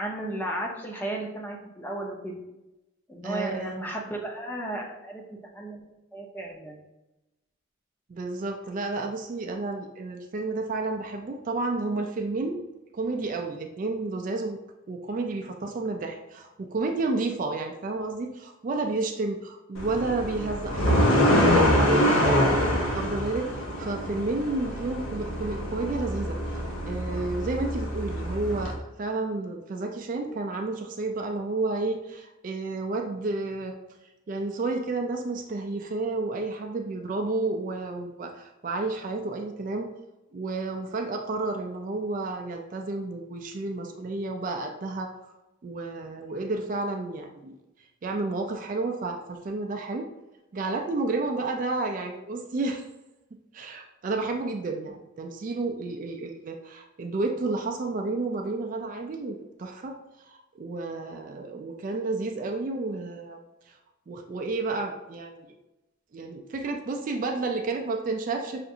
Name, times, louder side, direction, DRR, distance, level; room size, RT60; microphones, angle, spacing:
voice 1, 0.0-2.3 3.1-5.8 6.1-6.8, right 1 dB, 10° left, -1 dB, 0.5 m, -34 dB
voice 2, 3.2-3.9 8.1-12.7 12.9-14.6 14.9-22.5 22.9-33.7 34.3-39.9 40.3-45.1 45.6-47.5 48.0-50.1 50.5-52.9 53.5-59.9 60.3-63.4 63.7-63.8 64.1-65.6 66.1-68.6, right 3 dB, 40° right, 3 dB, 0.3 m, -31 dB
sound 1, 19.8-28.7, left 1 dB, 80° left, 0.9 m, -25 dB
5.6 x 2.5 x 2.7 m, 0.97 s
head